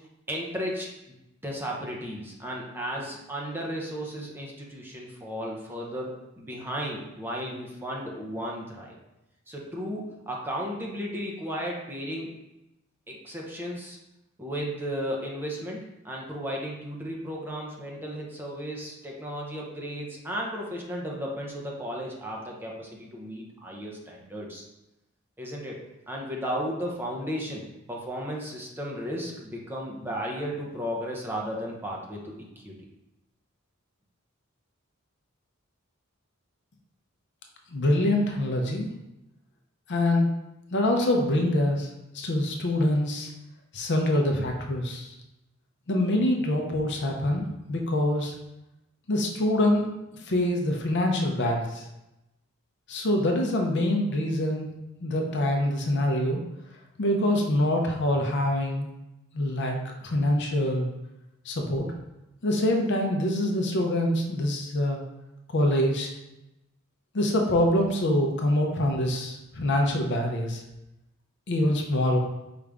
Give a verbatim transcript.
entrench disparities, and as under-resourced institutions fall further behind while we fund one thrive. So true accountability required pairing exceptions with uh, investment and providing tutoring programs, mental health service, technology upgrades, and professional development so the college have the capacity to meet higher standards, isn't it? And without the foundation, performance system risk become barrier to progress rather than pathway to equity. Brilliant analogy. And that also brings us to students central the factors. The many dropouts happen because the student face the financial barriers. So that is the main reason that I am the scenario because not all having like financial support. At the same time, this is the students, this uh, college, this is the problem. So come out from this financial barriers, even small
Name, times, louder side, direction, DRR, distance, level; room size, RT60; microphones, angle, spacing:
voice 1, 0.3-0.9 1.4-9.0 9.5-12.3 13.1-14.0 14.4-15.8 16.0-24.6 25.4-25.8 26.1-27.6 27.9-32.7, equal, 10° right, -2 dB, 0.6 m, -34 dB
voice 2, 37.7-38.9 39.9-40.3 40.7-41.9 42.1-43.3 43.7-45.1 45.9-48.3 49.1-49.8 50.3-51.8 52.9-54.7 55.0-56.4 57.0-58.9 59.3-60.9 61.5-61.9 62.4-65.0 65.5-66.1 67.1-70.6 71.5-72.2, left 1 dB, 55° left, 2 dB, 0.6 m, -25 dB
4.7 x 2.5 x 3.3 m, 0.93 s
head